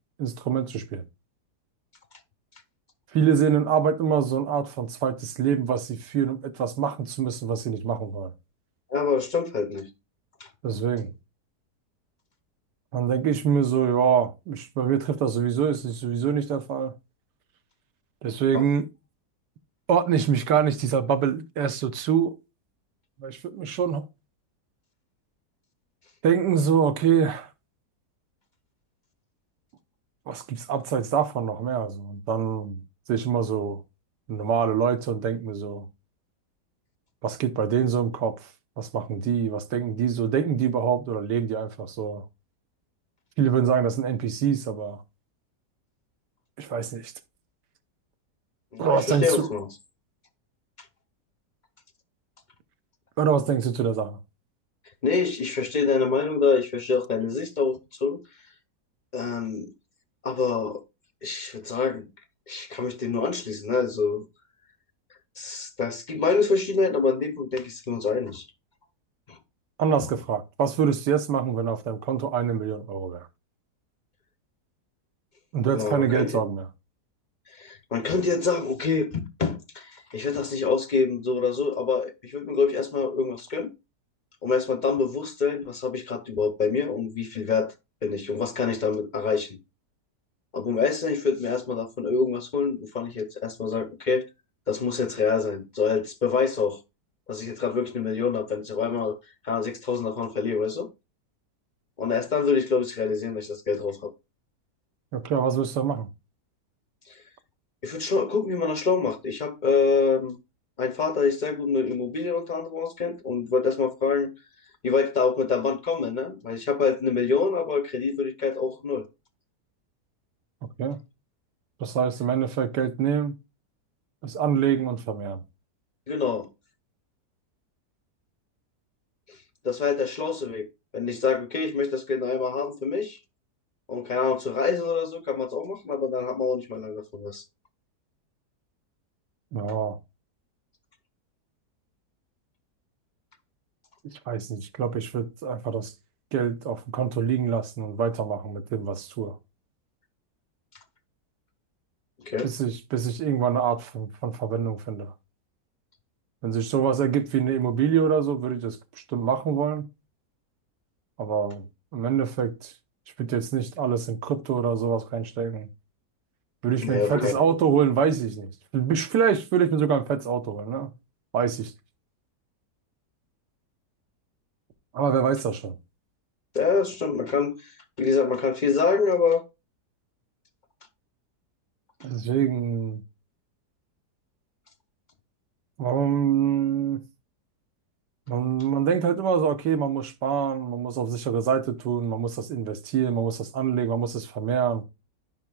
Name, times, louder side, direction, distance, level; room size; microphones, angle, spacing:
voice 1, 0.2-1.0 3.1-8.3 10.6-11.1 12.9-16.9 18.2-18.8 19.9-22.3 23.2-24.1 26.2-27.5 30.3-32.8 33.1-33.8 34.3-35.9 37.2-38.5 38.8-42.2 43.4-45.0 46.6-47.1 48.8-49.5 53.2-54.2 69.8-73.3 75.5-76.7 105.1-106.1 120.8-121.0 121.8-123.4 124.2-125.4 139.5-140.0 144.0-145.9 146.3-149.3 152.4-155.1 156.4-159.9 161.2-161.7 161.9-162.7 163.2-165.7 166.6-170.9 171.3-171.7 174.9-175.8 182.0-183.0 185.8-187.0 188.3-194.8, right 7 dB, 80° right, 1.5 m, -25 dB
voice 2, 8.9-9.9 10.4-10.5 18.5-18.6 48.7-49.7 55.0-58.2 59.1-59.7 60.2-60.8 61.2-62.1 62.5-64.2 65.4-68.5 69.3-69.4 75.7-76.4 77.5-83.7 84.4-87.7 88.0-89.6 90.5-94.2 94.7-96.8 97.3-99.2 99.4-100.9 102.0-104.1 107.1-107.2 107.8-110.4 110.8-114.3 114.8-119.0 126.1-126.5 129.6-130.7 130.9-133.2 133.9-137.4 152.3-152.5 166.8-167.4 176.5-179.4, left 5 dB, 50° left, 0.5 m, -26 dB
13.0 x 5.5 x 2.2 m
omnidirectional pair, 1.8 m